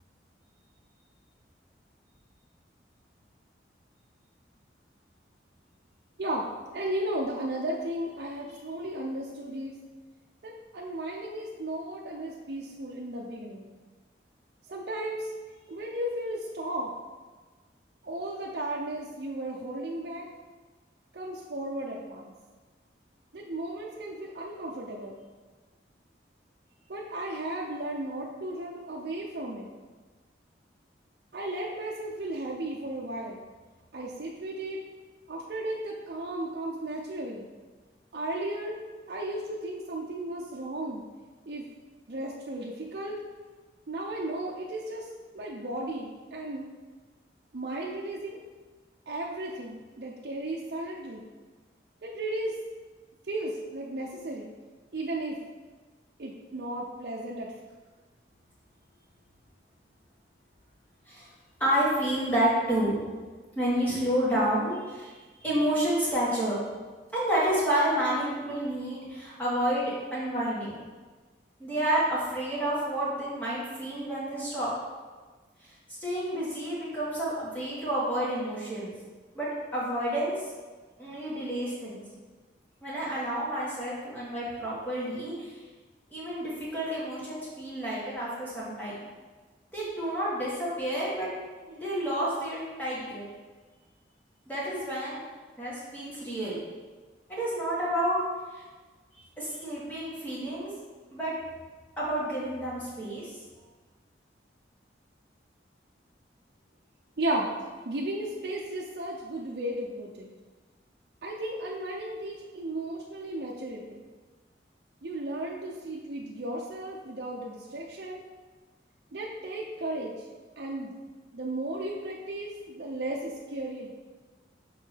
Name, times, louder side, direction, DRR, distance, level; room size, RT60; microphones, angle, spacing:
voice 1, 6.7-9.7 10.4-13.7 14.7-15.3 15.7-16.9 18.0-20.3 21.1-22.3 23.3-25.2 26.9-29.7 31.3-33.4 33.9-34.8 35.3-37.5 38.1-41.0 41.5-41.7 42.1-43.2 43.9-45.1 45.3-46.7 47.5-48.4 49.1-51.2 52.0-52.6 53.3-54.5 54.9-55.4 56.2-57.5 107.2-107.5 107.8-110.3 111.2-114.0 115.0-118.2 119.1-120.1 120.6-120.9 121.3-123.9, right 1 dB, 60° right, -3 dB, 0.6 m, -35 dB
voice 2, 61.6-63.0 63.6-66.6 67.1-70.8 71.6-74.7 75.6-75.7 76.0-78.9 79.3-80.4 81.0-82.0 82.8-85.6 86.1-88.9 89.7-91.3 91.6-93.2 94.5-95.2 95.6-96.6 97.3-98.2 98.5-98.6 99.4-100.7 101.1-101.3 102.0-103.3, right 1 dB, 10° left, -8 dB, 1.7 m, -29 dB
6.5 x 3.7 x 4.5 m, 1.4 s
head